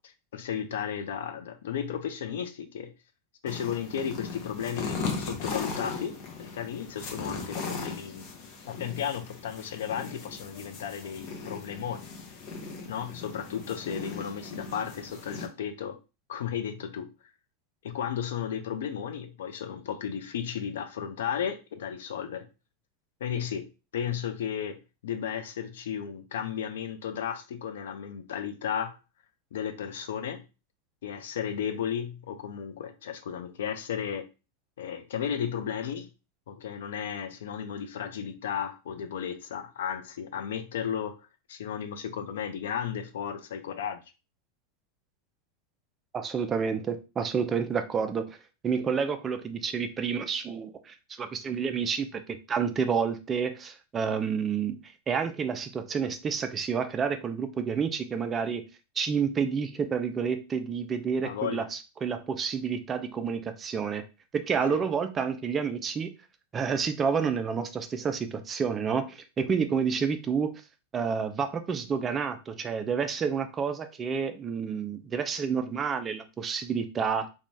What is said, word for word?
farsi aiutare da, da, da dei professionisti che spesso e volentieri questi problemi vengono sottovalutati, perché all'inizio sono anche problemi, ma pian piano portandoseli avanti possono diventare dei problemoni, no? Soprattutto se vengono messi da parte sotto il tappeto, come hai detto tu. E quando sono dei problemoni poi sono un po' più difficili da affrontare e da risolvere. Quindi sì, penso che debba esserci un cambiamento drastico nella mentalità delle persone, che essere deboli o comunque, cioè scusami, che essere, eh, che avere dei problemi, ok, non è sinonimo di fragilità o debolezza, anzi, ammetterlo è sinonimo secondo me di grande forza e coraggio. Assolutamente, assolutamente d'accordo. E mi collego a quello che dicevi prima su- sulla questione degli amici, perché tante volte ehm, è anche la situazione stessa che si va a creare col gruppo di amici che magari ci impedisce, tra virgolette, di vedere A quella, voglia. quella possibilità di comunicazione, perché a loro volta anche gli amici eh, si trovano nella nostra stessa situazione, no? E quindi, come dicevi tu, eh, va proprio sdoganato, cioè deve essere una cosa che mh, deve essere normale la possibilità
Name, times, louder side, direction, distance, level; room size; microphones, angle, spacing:
voice 1, 0.0-2.9 3.4-8.3 8.7-12.1 12.9-16.0 16.3-17.1 17.8-22.5 23.2-29.0 29.5-30.4 31.0-34.3 34.8-36.1 36.5-41.1 41.5-44.0 61.2-61.7 64.7-64.8, left 8 dB, 85° left, 0.5 m, -34 dB
sound 1, 3.5-15.5, left 4 dB, 40° left, 0.6 m, -38 dB
voice 2, 46.1-48.4 48.6-54.8 55.1-58.6 59.0-64.0 64.3-66.1 66.5-70.6 70.9-77.3, right 6 dB, 20° right, 0.3 m, -29 dB
3.2 x 2.2 x 2.6 m
supercardioid pair, 160°, 0 cm